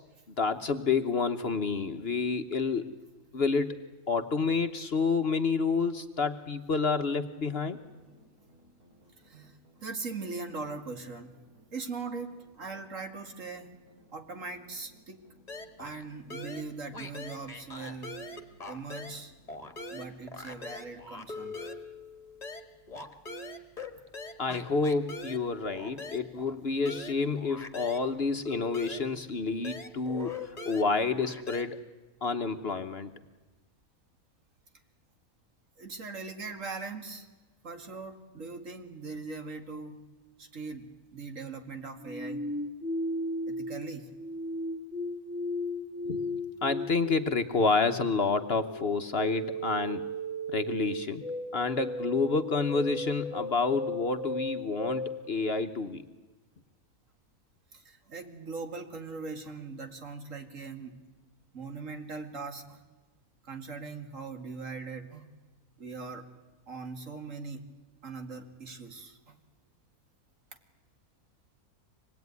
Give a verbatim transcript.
That's a big one for me. We will will it automate so many roles that people are left behind? That's a million dollar question. It's not it. I'll try to stay optimistic and believe that new jobs will emerge, but it's a valid concern. I hope you are right. It would be a shame if all these innovations lead to widespread unemployment. It's a delicate balance for sure. Do you think there is a way to steer the development of A I ethically? I think it requires a lot of foresight and regulation and a global conversation about what we want A I to be. A global conservation that sounds like a monumental task considering how divided we are on so many another issues.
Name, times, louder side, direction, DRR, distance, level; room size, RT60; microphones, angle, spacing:
voice 1, 0.4-2.9 3.3-3.8 4.1-7.8 24.4-31.8 32.2-33.1 46.1-50.0 50.5-51.2 51.5-56.0, left 4 dB, 45° left, 8 dB, 1.1 m, -29 dB
sound 1, 7.8-21.0, left 1 dB, 85° right, 7.3 m, -62 dB
voice 2, 9.2-11.4 11.7-13.7 14.1-15.2 15.8-18.1 18.7-19.3 19.9-21.5 35.8-37.3 37.6-40.0 40.4-42.5 43.5-44.1 57.7-61.0 61.5-62.8 63.4-65.2 65.8-66.3 66.7-67.6 68.0-69.4, right 4 dB, 60° right, 5 dB, 2.5 m, -40 dB
sound 2, 15.5-16.0 16.3-19.2 19.5-28.1 28.4-31.6, left 2 dB, 25° left, 1.6 m, -42 dB
sound 3, 42.0-55.2, equal, 5° right, 1.5 m, -36 dB
25.5 x 20.0 x 9.5 m, 1.2 s
omnidirectional pair, 1.5 m